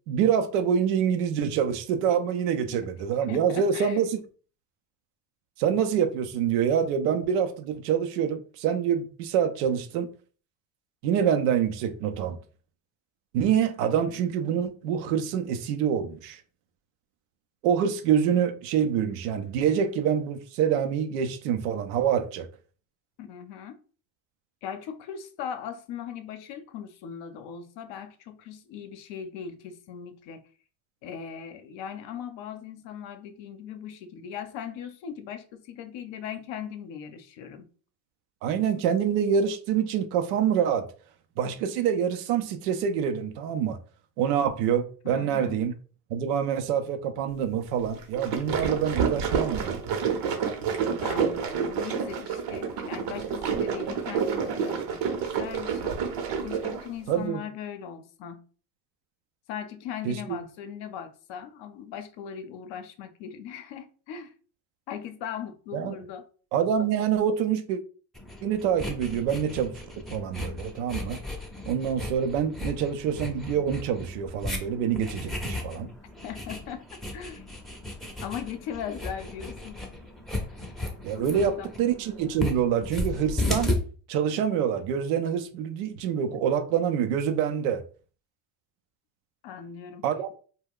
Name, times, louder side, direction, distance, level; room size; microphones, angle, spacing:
voice 1, 0.1-4.2 5.6-10.1 11.0-12.4 13.3-16.4 17.6-22.5 38.4-40.9 41.4-43.8 44.2-45.7 46.1-49.8 57.1-57.4 60.0-60.4 65.7-66.0 66.5-67.8 68.4-69.7 70.1-71.2 71.7-75.9 81.0-83.8 84.1-87.8 90.0-90.3, right 8 dB, 85° right, 0.6 m, -26 dB
voice 2, 3.3-4.0 23.2-23.8 24.6-30.4 31.0-37.7 45.0-45.6 51.0-58.4 59.5-64.3 64.9-66.2 76.2-77.5 78.2-79.8 81.1-81.7 89.4-90.0, left 8 dB, 65° left, 0.6 m, -39 dB
sound 1, 48.0-56.9, right 6 dB, 65° right, 0.8 m, -29 dB
sound 2, 68.1-83.8, left 2 dB, ahead, 0.5 m, -35 dB
2.3 x 2.1 x 3.5 m
supercardioid pair, 80°, 47 cm